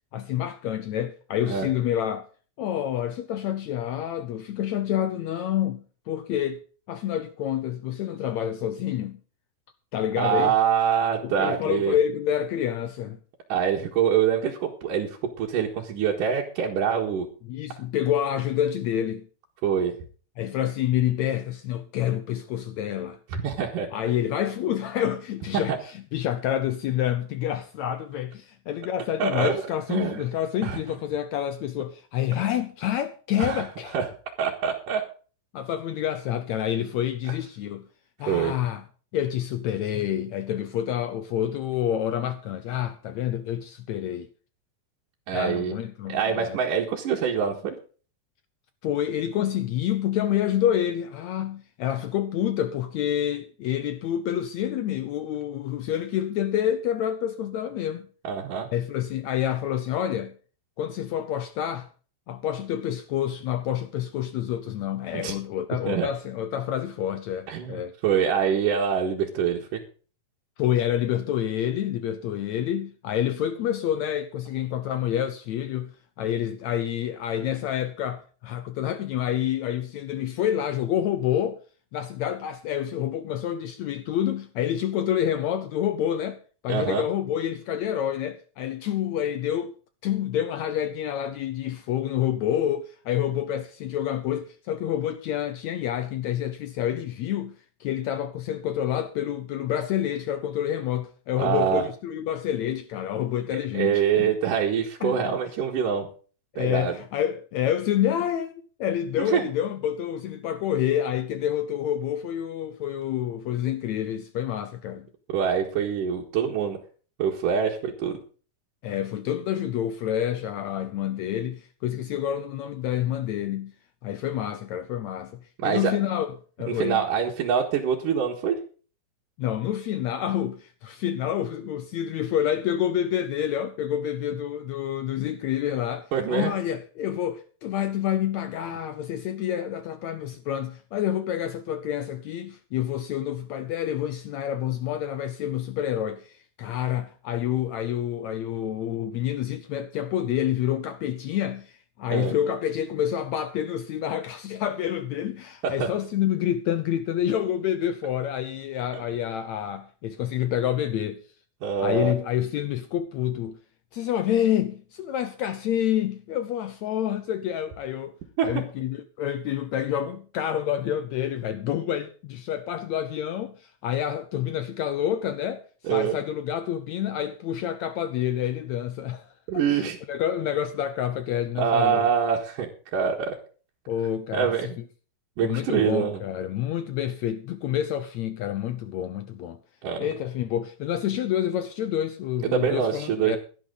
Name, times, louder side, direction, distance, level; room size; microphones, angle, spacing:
voice 1, 0.1-2.3 2.6-6.6 6.9-9.2 9.9-10.5 11.2-13.2 17.5-19.3 20.4-23.2 23.9-34.0 35.5-37.8 38.2-38.8 39.1-44.3 45.3-46.6 48.8-58.1 58.7-60.3 60.8-61.9 62.3-67.9 70.6-81.6 81.9-86.4 86.6-89.8 90.0-104.3 105.0-105.4 106.5-108.5 108.8-115.1 118.8-123.7 124.0-126.3 126.6-127.0 129.4-161.2 161.8-163.6 163.9-168.1 168.4-179.3 179.7-182.1 183.9-184.7 185.4-189.6 190.0-193.4, left 10 dB, 85° left, 1.5 m, -28 dB
voice 2, 10.2-12.0 13.5-17.3 19.6-19.9 23.3-23.9 25.5-25.8 29.2-29.6 29.9-30.2 30.6-30.8 33.4-33.6 33.9-34.1 34.4-35.0 38.3-38.5 45.3-45.8 46.1-47.8 58.2-58.7 65.1-65.3 65.9-66.1 67.5-69.8 86.7-87.0 101.4-101.8 103.7-106.1 106.6-107.0 109.2-109.5 115.3-116.8 117.2-118.2 125.6-125.9 126.7-128.6 136.1-136.5 152.1-152.3 155.6-155.9 158.9-159.0 161.6-162.1 168.4-168.5 175.8-176.2 179.5-180.0 181.6-183.3 184.3-184.7 185.4-186.2 189.8-190.1 192.5-193.4, right 7 dB, 65° right, 3.2 m, -25 dB
17.0 x 11.5 x 4.0 m
omnidirectional pair, 4.3 m